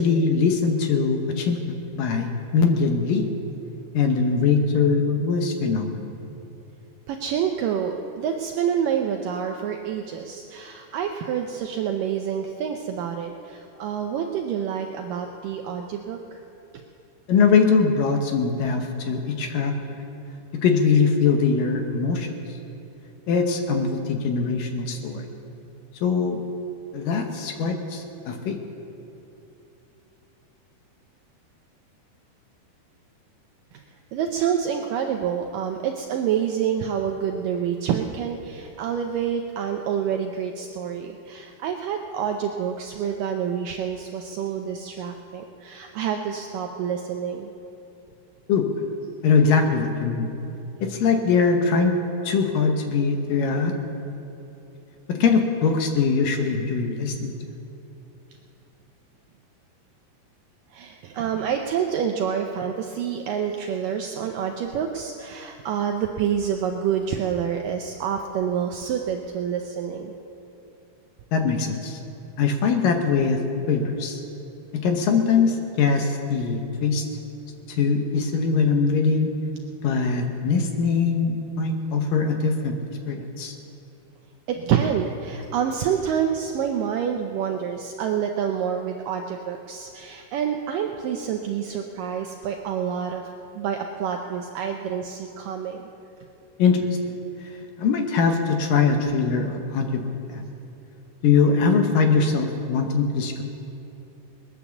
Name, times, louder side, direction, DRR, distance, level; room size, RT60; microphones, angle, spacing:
voice 1, 0.0-3.3 3.9-6.1 17.3-19.7 20.6-22.6 23.3-25.3 26.0-26.4 26.9-28.6 48.5-48.7 49.2-50.3 50.8-52.0 52.2-53.7 55.1-57.3 71.3-72.0 72.4-73.4 73.7-74.2 74.8-77.0 77.7-79.3 79.8-82.8 83.1-83.6 96.6-97.1 97.4-100.0 100.3-100.4 101.2-103.4, left 5 dB, 70° left, 4 dB, 2.3 m, -22 dB
voice 2, 7.1-16.2 34.1-47.5 60.7-70.1 84.5-93.2 93.5-95.8, right 8 dB, 80° right, 4 dB, 2.0 m, -27 dB
20.5 x 9.9 x 7.1 m, 2.8 s
omnidirectional pair, 4.6 m